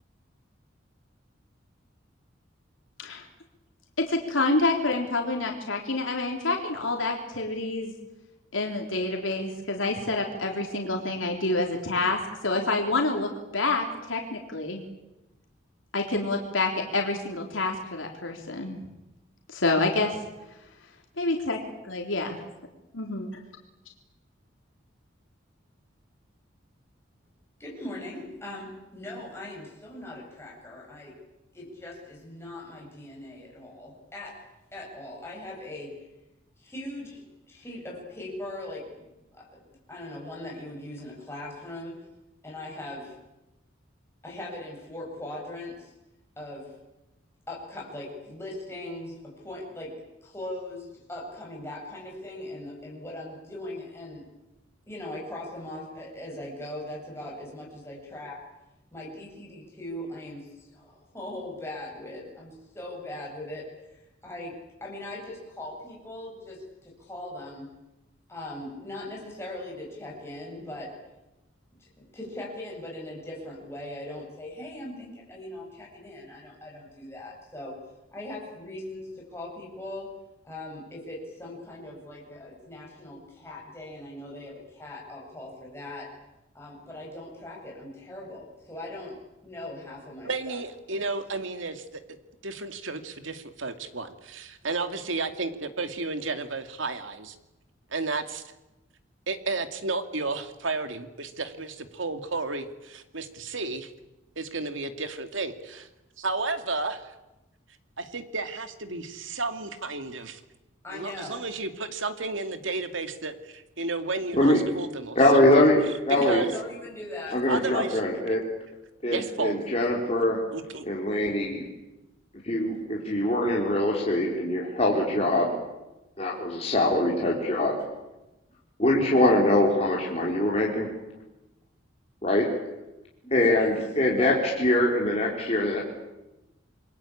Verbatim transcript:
It's a contact, but I'm probably not tracking it. I mean, I'm tracking all the activities in the database because I set up every single thing I do as a task. So if I want to look back, technically, I can look back at every single task for that person. So I guess maybe technically, yeah. Mm-hmm. Good morning. Um, no, I am so not a tracker. I it just is not my D N A at all. At at all. I have a huge sheet of paper, like uh, I don't know, one that you would use in a classroom, and I have I have it in four quadrants of upcoming, like listings, appoint, like closed, upcoming, that kind of thing, and and what I'm doing, and you know, I cross them off as I go. That's about as much as I track. My D T D two, I am so bad with. I'm so bad with it. I I mean, I just call people just to call them, um, not necessarily to check in, but to check in, but in a different way. I don't say, hey, I'm thinking, you know, I'm checking in. I don't, I don't do that. So I have reasons to call people. Um, if it's some kind of like a National Cat Day and I know they have a cat, I'll call for that. Um, but I don't track it. I'm terrible. So I don't know half of my Mainly, stuff. You know, I mean, there's the, different strokes for different folks, one. And obviously, I think that both you and Jen are both high eyes. And that's, it, it's not your priority. Mister Mister Paul Corey, Mister C is going to be a different thing. However, I think there has to be some kind of, I know. As long as you put something in the database that, you know, when you hold them or Ellie, let me, because Ellie, don't even do that. I'm going to jump in. If, yes, if Jennifer and Laney, if you, if you weren't in real estate and you held a job, that was a salary type job, wouldn't you want to know how much money you were making? Right? And, and next year, and the next year,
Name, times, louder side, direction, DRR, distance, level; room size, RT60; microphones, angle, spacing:
voice 1, 4.0-7.9 8.5-14.8 15.9-18.8 19.5-20.2 21.2-21.6 21.8-22.4 23.0-23.3, left 2 dB, 85° left, 2 dB, 3.6 m, -27 dB
voice 2, 27.6-31.2 31.5-34.4 34.7-36.1 36.6-39.6 39.9-42.0 42.4-43.2 44.2-45.9 46.4-46.8 47.5-54.2 54.9-58.4 58.9-64.0 64.2-67.8 68.3-71.0 72.0-77.8 78.1-80.1 80.4-86.1 86.5-90.6 90.9-91.0 110.8-111.4 116.1-117.5 133.2-133.7 134.2-134.6, left 1 dB, 15° left, -3 dB, 8.0 m, -40 dB
voice 3, 90.2-92.0 92.4-97.4 97.9-98.5 99.3-103.9 104.4-105.9 106.2-107.1 108.0-110.4 110.9-115.7 116.2-116.5 117.5-118.0 118.3-118.4 119.1-119.6 120.5-120.8, right 3 dB, 85° right, 8 dB, 2.4 m, -32 dB
voice 4, 114.3-114.7 115.2-115.8 116.1-116.4 117.3-118.4 119.0-120.4 120.8-121.6 122.4-125.5 126.2-127.7 128.8-130.9 132.2-132.5 133.3-135.8, left 1 dB, 30° left, -3 dB, 4.3 m, -23 dB
28.0 x 22.5 x 8.7 m, 0.98 s
head